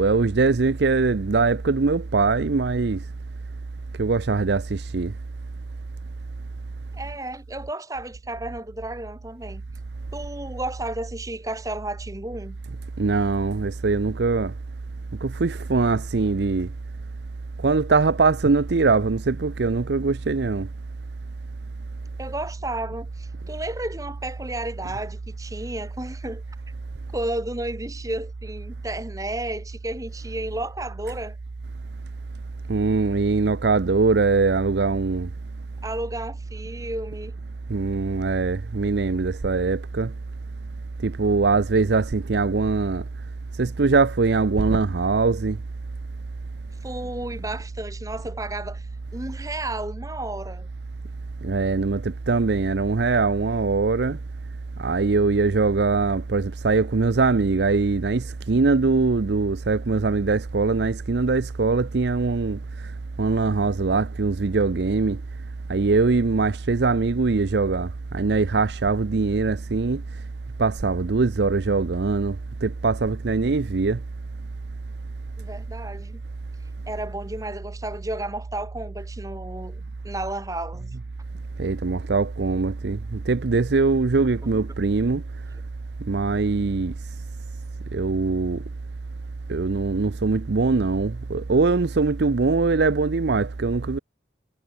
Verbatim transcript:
É os desenhos que é da época do meu pai, mas que eu gostava de assistir. É, eu gostava de Caverna do Dragão também. Tu gostava de assistir Castelo rá tim Não, esse aí eu nunca, nunca fui fã assim de. Quando tava passando eu tirava, não sei por que, eu nunca gostei não. Eu gostava. Tu lembra de uma peculiaridade que tinha quando, quando não existia assim internet, que a gente ia em locadora Hum, ir em locadora, é, alugar um. alugar um filme? Hum, é, me lembro dessa época. Tipo, às vezes assim tinha alguma. Não sei se tu já foi em alguma lan house. Fui bastante. Nossa, eu pagava um real uma hora. É, no meu tempo também, era um real uma hora. Aí eu ia jogar, por exemplo, saía com meus amigos. Aí na esquina do, do. Saía com meus amigos da escola. Na esquina da escola tinha um, uma lan house lá que tinha uns videogames. Aí eu e mais três amigos ia jogar. Aí nós rachava o dinheiro assim. E passava duas horas jogando. O tempo passava que nós nem via. Verdade. Era bom demais. Eu gostava de jogar Mortal Kombat no, na Lan House. Eita, Mortal Kombat. Um tempo desse eu joguei com meu primo, mas eu eu não, não sou muito bom não. Ou eu não sou muito bom ou ele é bom demais, porque eu nunca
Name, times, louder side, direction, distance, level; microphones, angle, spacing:
voice 1, 0.0-3.0 4.0-5.1 13.0-14.5 15.2-16.7 17.6-20.7 32.7-35.3 37.7-40.1 41.0-43.0 43.6-45.6 51.4-54.2 54.8-62.6 63.2-65.2 65.7-70.0 70.6-74.0 81.6-85.2 86.1-86.9 87.9-88.6 89.5-94.0, right 4 dB, 60° right, 0.6 m, -22 dB
voice 2, 6.9-9.6 10.1-12.6 22.2-26.4 27.1-31.4 35.8-37.3 46.8-48.9 49.1-50.7 75.4-76.2 76.9-80.9 84.4-84.6, right 1 dB, 20° right, 2.3 m, -32 dB
head